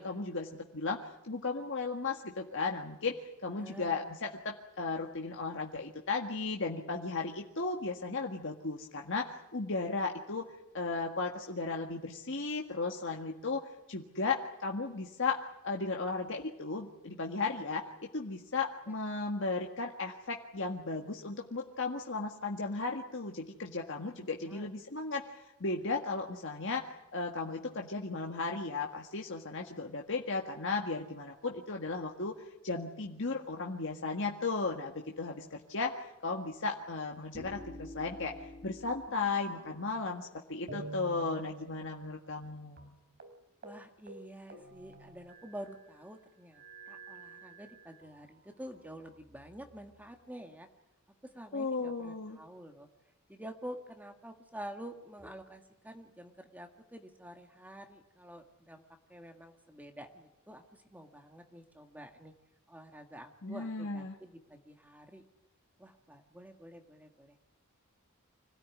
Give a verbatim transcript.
kamu juga sempat bilang tubuh kamu mulai lemas gitu kan. Nah mungkin kamu juga bisa tetap, eee, rutinin olahraga itu tadi dan di pagi hari itu biasanya lebih bagus karena udara itu, eee, kualitas udara lebih bersih, terus selain itu juga kamu bisa, eee, dengan olahraga itu di pagi hari ya, itu bisa memberikan efek yang bagus untuk mood kamu selama sepanjang hari tuh. Jadi kerja kamu juga jadi lebih semangat. Beda kalau misalnya, eee, kamu itu kerja di malam hari ya, pasti suasananya juga udah beda karena biar gimana pun itu adalah waktu jam tidur orang biasanya tuh. Nah, begitu habis kerja, kamu bisa, eee, mengerjakan aktivitas lain kayak bersantai, makan malam, seperti itu tuh. Nah, gimana menurut kamu? Wah, iya sih, dan aku baru tahu ternyata olahraga di pagi hari itu tuh jauh lebih banyak manfaatnya ya. Aku selama ini nggak pernah Betul. tahu loh. Jadi aku kenapa aku selalu mengalokasikan jam kerja aku tuh di sore hari. Kalau dampaknya memang sebeda itu, aku sih mau banget nih coba nih olahraga aku aku Nah. lakuin di pagi hari. Wah, Pak, boleh boleh boleh boleh.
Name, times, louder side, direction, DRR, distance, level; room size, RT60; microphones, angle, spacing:
voice 1, 0.0-13.6 13.9-32.3 32.6-42.9 51.5-52.4 63.4-64.1, left 3 dB, 55° left, 1 dB, 1.7 m, -35 dB
voice 2, 3.5-4.0 24.4-24.7 43.6-46.6 46.9-50.7 51.3-52.9 53.3-58.8 59.1-62.3 62.7-65.2 65.8-67.3, equal, 5° right, 5 dB, 1.8 m, -48 dB
sound 1, 37.3-40.3 40.7-42.5 42.8-42.9 43.2-43.4 43.6-43.8 44.1-45.8 46.5-48.1 48.8-49.8, right 1 dB, 45° right, 3.7 m, -49 dB
26.0 x 17.0 x 9.7 m, 0.91 s
head